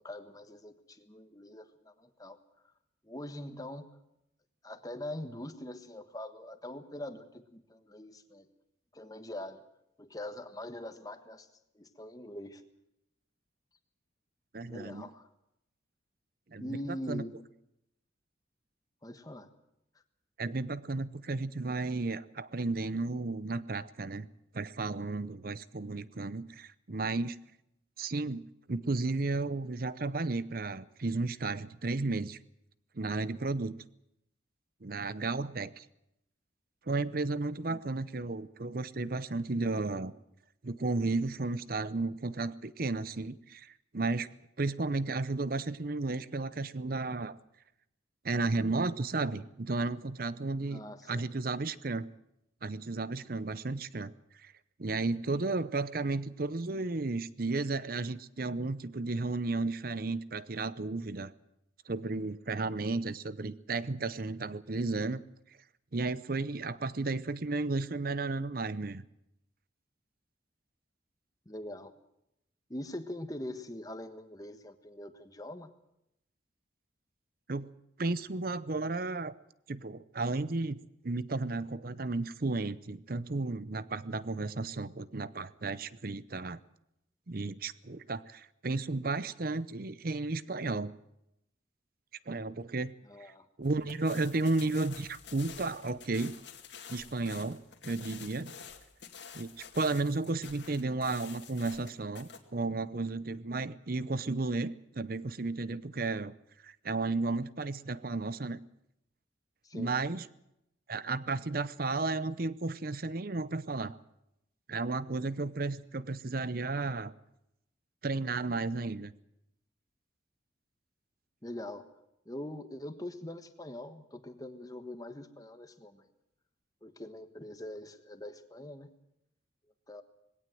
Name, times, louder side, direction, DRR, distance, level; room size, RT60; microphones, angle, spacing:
voice 1, 0.0-2.4 3.0-3.9 4.6-8.5 8.9-9.6 10.0-11.5 11.7-12.6 14.6-15.3 16.6-17.4 19.0-19.5 37.7-37.8 50.7-51.3 71.4-71.9 72.7-75.7 93.0-93.5 109.6-110.0 121.4-121.9 122.2-126.1 126.8-128.9 129.9-130.0, left 1 dB, 20° left, 9 dB, 1.3 m, -43 dB
voice 2, 14.5-15.1 16.5-17.2 20.4-24.3 24.5-27.4 28.0-28.4 28.7-32.4 33.0-33.7 34.8-35.9 36.9-40.1 40.6-44.3 44.6-47.4 48.2-50.8 51.1-52.1 52.6-54.1 54.4-54.5 54.8-61.3 61.9-65.2 65.9-69.0 77.5-77.7 78.0-79.3 79.7-86.6 87.3-90.9 92.3-92.9 93.6-96.3 96.9-97.6 97.8-98.5 99.3-106.3 106.6-108.6 109.7-110.2 110.9-114.0 114.7-117.1 118.0-119.1, right 3 dB, 50° right, 17 dB, 0.7 m, -33 dB
sound 1, 93.6-102.4, left 7 dB, 65° left, 2.2 m, -49 dB
20.0 x 17.0 x 7.7 m, 0.82 s
head